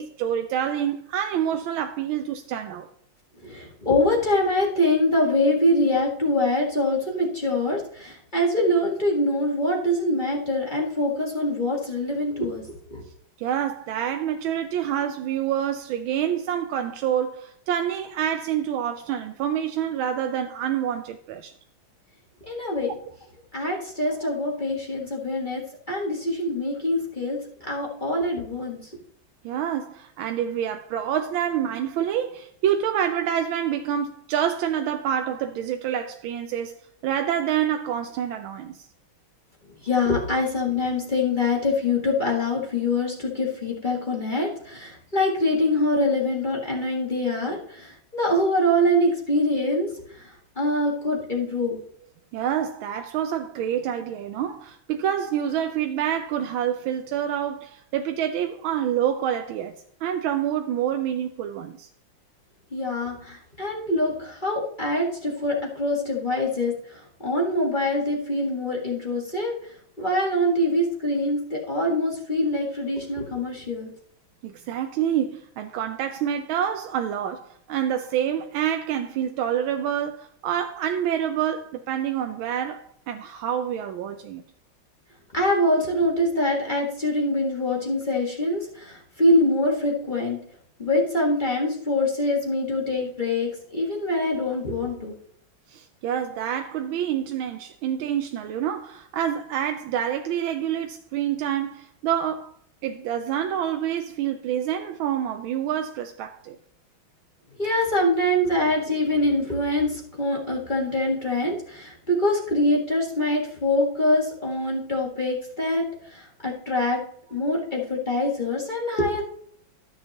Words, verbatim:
storytelling, and emotional appeal to stand out. Over time, I think the way we react to ads also matures as we learn to ignore what doesn't matter and focus on what's relevant to us. Yes, that maturity helps viewers regain some control, turning ads into optional information rather than unwanted pressure. In a way, ads test our patience, awareness, and decision making skills are all at once. Yes, and if we approach them mindfully, YouTube advertisement becomes just another part of the digital experiences rather than a constant annoyance. Yeah, I sometimes think that if YouTube allowed viewers to give feedback on ads, like rating how relevant or annoying they are, the overall end experience uh, could improve. Yes, that was a great idea, you know, because user feedback could help filter out repetitive or low quality ads and promote more meaningful ones. Yeah, and look how ads differ across devices. On mobile, they feel more intrusive, while on T V screens, they almost feel like traditional commercials. Exactly, and context matters a lot, and the same ad can feel tolerable or unbearable depending on where and how we are watching it. I have also noticed that ads during binge watching sessions feel more frequent, which sometimes forces me to take breaks even when I don't want to. Yes, that could be interna- intentional, you know, as ads directly regulate screen time, though it doesn't always feel pleasant from a viewer's perspective. Yeah, sometimes ads even influence co- uh, content trends because creators might focus on topics that attract more advertisers and higher.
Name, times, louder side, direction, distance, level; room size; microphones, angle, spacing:
voice 1, 0.0-2.9 13.4-21.5 24.2-24.3 29.4-38.8 52.3-59.7 60.0-61.9 74.4-84.4 95.7-102.5 102.8-106.6, right 9 dB, 75° right, 1.4 m, -27 dB
voice 2, 3.4-13.0 22.4-22.9 23.5-28.9 39.8-51.8 62.7-73.9 85.3-90.4 90.8-95.1 107.6-117.0 117.3-119.2, left 1 dB, 25° left, 1.6 m, -24 dB
13.0 x 7.1 x 2.9 m
omnidirectional pair, 2.3 m